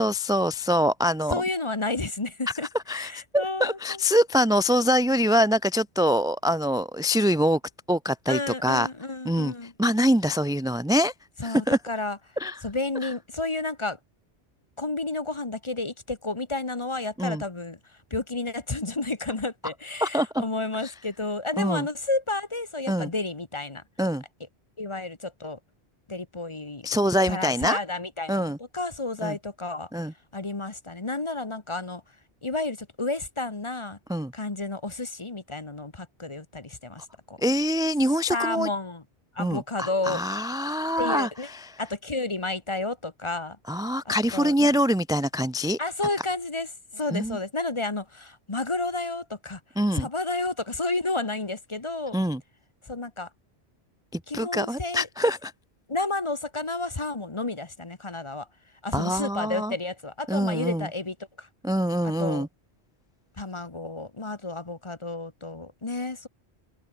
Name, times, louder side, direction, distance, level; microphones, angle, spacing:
voice 1, 0.0-1.4 2.9-7.6 7.9-8.9 9.3-9.5 9.8-11.1 11.4-11.8 12.4-12.6 17.2-17.4 20.0-20.4 20.8-20.9 21.6-21.9 22.9-23.1 24.0-24.2 26.8-27.8 28.3-28.6 29.2-29.4 29.9-30.1 34.1-34.3 37.4-38.7 39.4-41.3 43.7-45.8 47.1-47.4 49.8-50.1 52.1-52.4 54.1-55.5 58.9-59.7 60.3-60.9 61.6-62.5, equal, 5° right, 0.5 m, -24 dB
voice 2, 1.3-4.0 8.3-9.7 11.4-12.2 12.6-14.0 14.8-23.8 24.8-25.6 26.1-26.9 27.3-29.9 30.3-32.0 32.4-34.0 34.3-37.4 38.3-39.0 39.3-40.2 41.0-41.5 41.8-43.6 44.0-44.8 45.8-49.6 49.9-52.2 52.8-53.3 54.3-55.1 55.9-58.5 58.8-61.5 62.0-62.5 63.4-66.3, left 2 dB, 25° left, 1.4 m, -31 dB
omnidirectional pair, 1.1 m